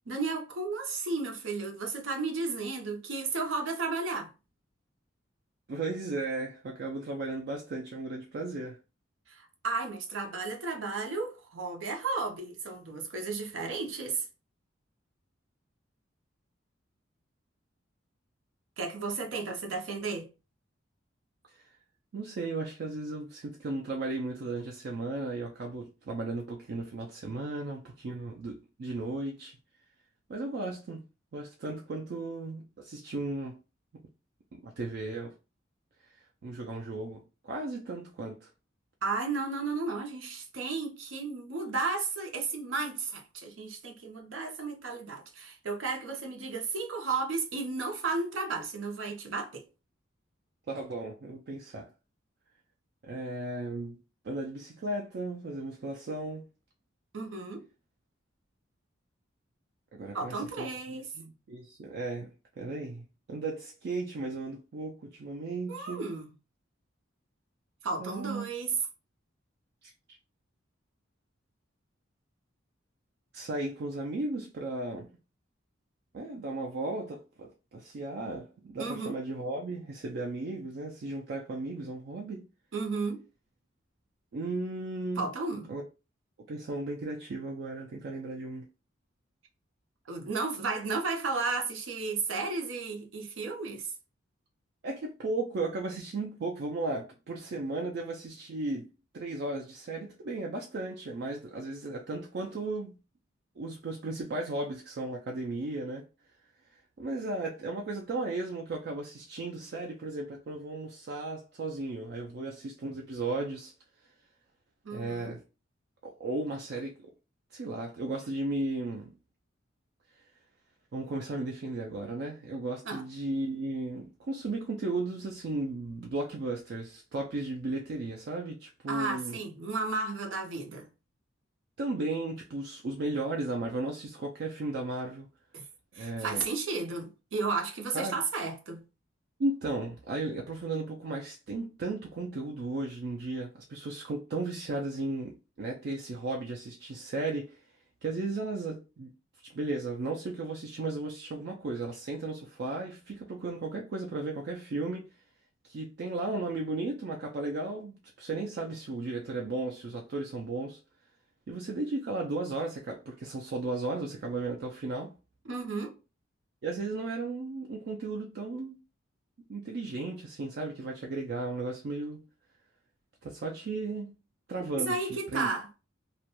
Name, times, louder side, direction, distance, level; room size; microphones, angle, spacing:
voice 1, 0.1-4.3 9.3-14.3 18.8-20.3 39.0-49.6 57.1-57.6 60.1-61.1 65.7-66.3 67.8-68.7 78.8-79.2 82.7-83.2 85.2-85.7 90.1-93.9 114.8-115.3 122.9-123.0 128.9-130.9 135.5-135.6 135.9-138.8 165.4-165.9 174.7-175.7, right 4 dB, 90° right, 0.7 m, -33 dB
voice 2, 5.7-8.8 21.5-21.7 22.1-29.6 30.3-31.0 31.3-33.6 33.9-34.0 34.5-35.3 36.2-38.5 50.7-51.9 53.0-56.4 59.9-66.1 68.0-68.5 69.8-69.9 73.3-75.1 76.1-82.4 84.3-85.3 85.7-85.9 86.5-88.6 94.8-98.9 99.1-103.0 103.6-106.1 106.7-113.7 114.9-115.4 116.0-117.1 117.5-119.1 120.9-129.4 131.8-135.3 136.0-136.5 137.9-138.2 139.4-147.6 148.0-149.1 149.4-155.1 155.6-160.8 161.5-165.1 166.6-168.8 169.5-172.2 173.2-174.1 174.5-175.5, right 2 dB, 60° right, 0.4 m, -35 dB
2.4 x 2.1 x 2.9 m
head